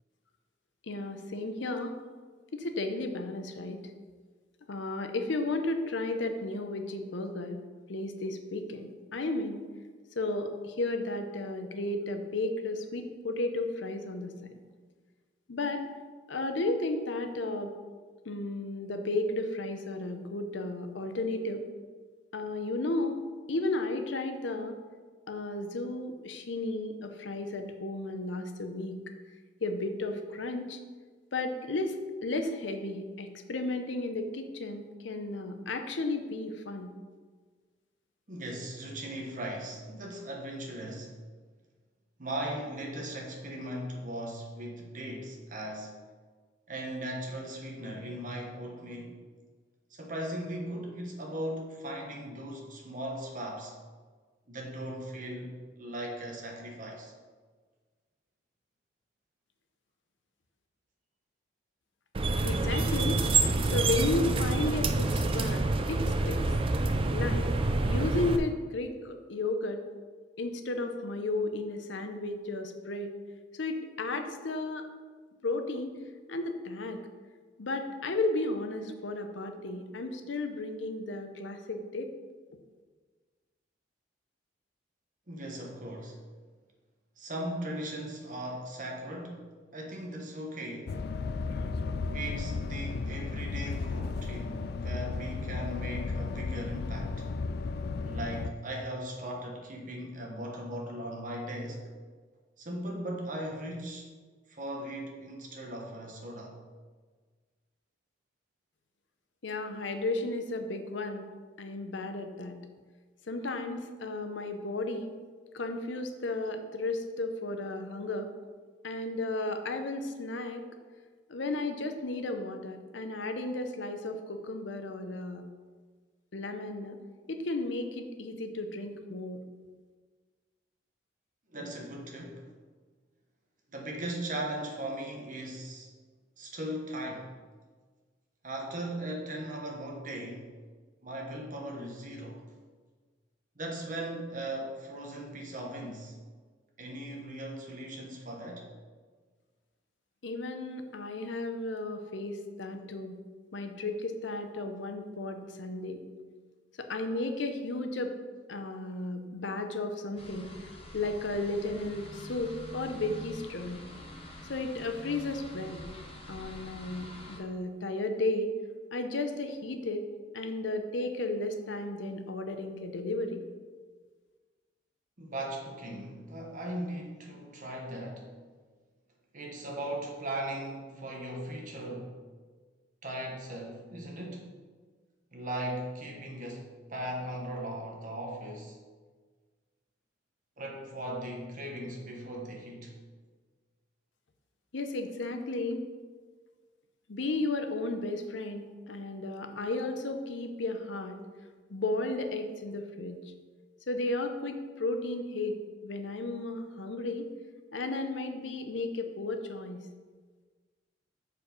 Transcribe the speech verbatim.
Yeah, same here. It's a daily balance, right? Uh, if you want to try that new veggie burger place this weekend, I am in. So here that uh, great uh, baked sweet potato fries on the side. But uh, do you think that uh, mm, the baked fries are a good uh, alternative? Uh, you know, even I tried the uh, zucchini uh, fries at home and last week. A bit of crunch, but less less heavy. Experimenting in the kitchen can uh, actually be fun. Yes, zucchini fries. That's adventurous. My latest experiment was with dates as a natural sweetener in my oatmeal. Surprisingly good. It's about finding those small swaps that don't feel like a sacrifice. Exactly. So when you find a swap, it sticks. Like using the Greek yogurt instead of mayo in a sandwich or spread. So it adds the protein and the tag. But I will be honest, for a party, I'm still bringing the classic dip. Yes, of course. Some traditions are sacred. I think that's okay. It's the everyday routine where we can make a bigger impact. Like I have started keeping a water bottle on my desk. Simple, but I reach for it instead of a soda. Yeah, hydration is a big one. I am bad at that. Sometimes uh, my body confuses the thirst for a hunger, and uh, I will snack when I just need a water. And adding a slice of cucumber or uh, lemon, it can make it easy to drink more. That's a good tip. The biggest challenge for me is still time. After a ten hour workday, my willpower is zero. That's when a frozen pizza wins. Any real solutions for that? Even I have uh, faced that too. My trick is that uh, one pot Sunday. So I make a huge uh, uh, batch of something like a lentil soup or veggie stew. So it uh, freezes well. On um, the tired day, I just heat it and uh, take uh, less time than ordering a delivery. Batch cooking. Uh, I need to try that. It's about planning for your future tired self, isn't it? Like keeping a spare umbrella at the office, prep for the cravings before they hit. Yes, exactly. Be your own best friend, and uh, I also keep a hard boiled eggs in the fridge. So they are quick protein hit when I'm uh, hungry, and I might be make a poor choice.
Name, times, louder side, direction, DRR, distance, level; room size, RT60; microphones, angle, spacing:
voice 1, 0.8-2.0 2.5-3.8 4.7-7.6 7.9-9.6 10.2-14.3 15.5-15.9 16.3-17.7 18.2-21.6 22.3-23.2 23.5-24.8 25.3-29.0 29.6-30.8 31.3-36.9 62.4-63.2 63.6-66.4 67.1-67.5 67.8-69.8 70.4-73.1 73.5-74.9 75.4-75.9 76.3-77.0 77.6-82.1 109.4-111.2 111.6-112.6 113.3-115.1 115.5-118.3 118.8-120.6 121.3-125.5 126.3-127.0 127.3-129.4 150.2-153.2 153.5-156.0 156.8-158.1 158.5-163.8 164.5-165.9 166.3-168.5 168.9-170.0 170.3-173.4 194.7-195.9 197.1-201.2 201.7-203.2 203.9-207.3 207.7-209.9, left 2 dB, 75° left, 7 dB, 0.7 m, -34 dB
voice 2, 38.3-41.1 42.2-45.9 46.7-49.2 49.9-53.8 54.5-57.1 85.3-86.2 87.2-90.9 92.1-97.3 98.0-101.9 102.6-104.1 104.5-106.5 131.5-132.5 133.7-135.9 136.4-137.3 138.4-140.4 141.0-142.4 143.6-146.2 146.8-148.7 175.2-178.3 179.3-182.1 183.0-184.5 185.3-188.8 190.6-193.0, right 1 dB, 45° right, 1 dB, 1.2 m, -38 dB
sound 1, 62.1-68.4, right 2 dB, 30° right, 0.4 m, -27 dB
sound 2, 90.9-98.5, left 4 dB, 55° left, 0.3 m, -34 dB
sound 3, 160.2-167.4, left 1 dB, 30° left, 0.9 m, -46 dB
6.7 x 4.8 x 5.3 m, 1.5 s
head